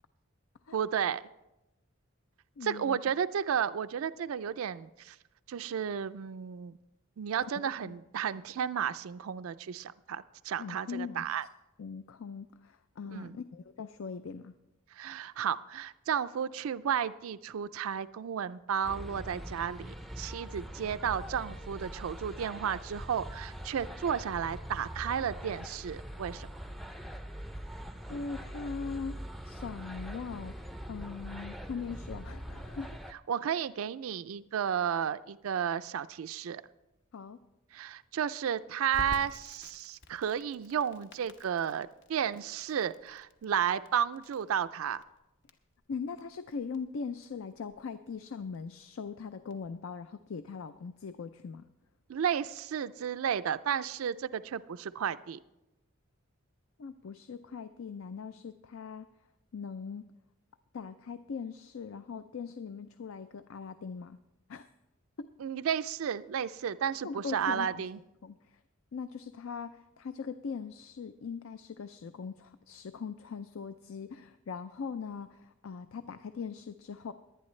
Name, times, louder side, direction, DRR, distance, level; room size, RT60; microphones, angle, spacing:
voice 1, 0.7-1.2 2.6-5.2 5.5-6.8 7.2-11.5 13.1-13.4 14.9-26.5 33.3-36.6 37.7-45.0 52.1-55.4 65.4-68.0, right 8 dB, 85° right, 14 dB, 0.4 m, -33 dB
voice 2, 2.6-3.0 7.4-7.9 10.6-11.4 11.8-14.5 28.1-29.2 29.4-30.6 30.9-33.0 37.1-37.4 45.9-51.6 56.8-59.1 59.5-60.1 60.7-64.2 64.5-64.7 65.2-65.3 67.0-67.8 68.2-68.6 68.9-77.1, left 5 dB, 75° left, 11 dB, 0.4 m, -40 dB
sound 1, 18.8-33.1, equal, ahead, 0.4 m, -43 dB
Crackle, 38.9-49.7, left 1 dB, 55° left, 1.0 m, -51 dB
18.5 x 11.5 x 3.2 m, 0.94 s
head